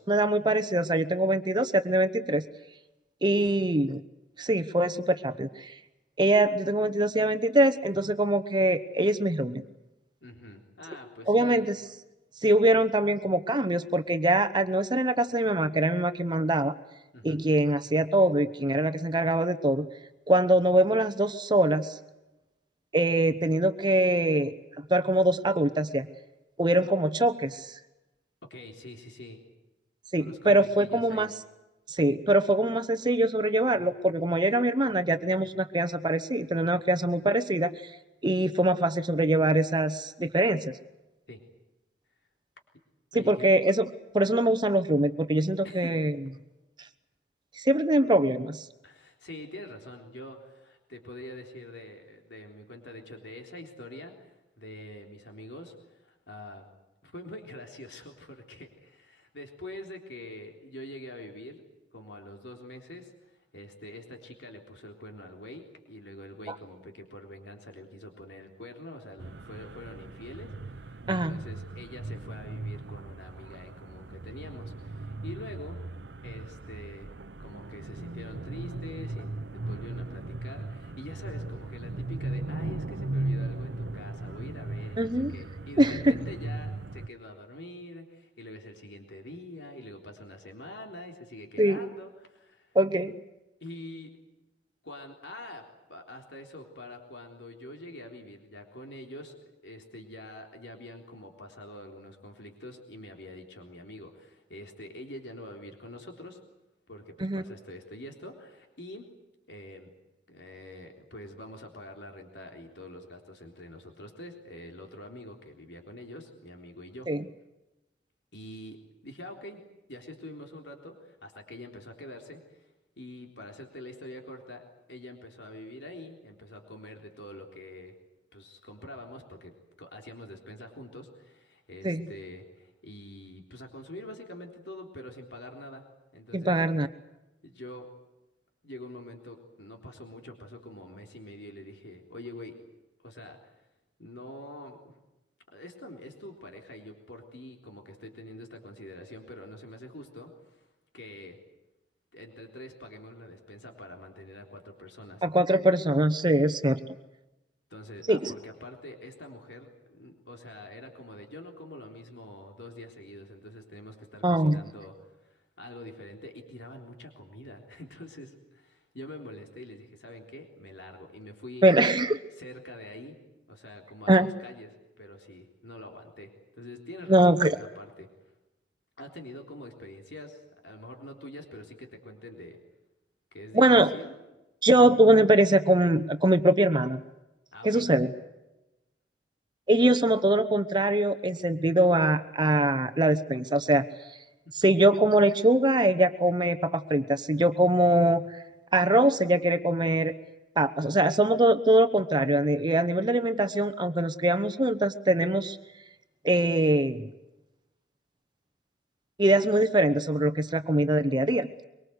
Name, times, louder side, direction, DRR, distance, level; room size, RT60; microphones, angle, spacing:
voice 1, 0.0-2.4 3.2-4.0 4.4-5.7 6.2-9.6 11.3-11.7 12.4-16.7 17.2-19.9 20.3-22.0 22.9-24.5 24.9-26.1 26.6-27.7 30.1-31.3 31.9-37.7 38.2-40.7 43.1-43.9 44.1-46.1 47.6-48.6 71.1-71.4 85.0-85.3 85.8-86.1 91.6-91.8 92.7-93.2 107.2-107.4 117.1-117.2 131.8-132.1 136.3-136.9 155.2-156.8 158.1-158.3 164.2-164.6 171.6-172.2 174.1-174.3 177.1-177.6 183.5-183.9 184.6-187.0 187.6-188.1 189.7-193.8 194.6-198.4 198.7-200.1 200.6-205.6 206.2-207.1 209.2-211.5, right 1 dB, 25° right, 11 dB, 1.0 m, -23 dB
voice 2, 10.2-11.7 17.1-17.4 28.5-29.4 30.1-31.3 41.3-41.4 43.1-43.5 45.6-46.0 48.8-56.7 57.0-61.6 61.9-75.8 76.2-77.1 77.4-92.8 93.6-94.2 94.8-106.4 106.9-109.1 109.5-109.9 110.3-117.1 118.3-119.6 119.9-122.7 123.0-124.6 124.9-128.0 128.3-135.8 136.1-136.6 137.4-137.9 138.6-142.6 143.0-143.6 144.0-144.9 145.5-150.7 150.9-151.4 152.1-155.2 157.7-171.7 172.3-173.2 173.5-178.1 179.0-182.6 183.3-184.1 187.5-187.9 194.5-194.6, left 1 dB, 85° left, 3 dB, 3.7 m, -45 dB
sound 1, 69.2-87.1, right 2 dB, 80° right, 0.8 m, -37 dB
24.5 x 24.0 x 8.1 m, 0.98 s
head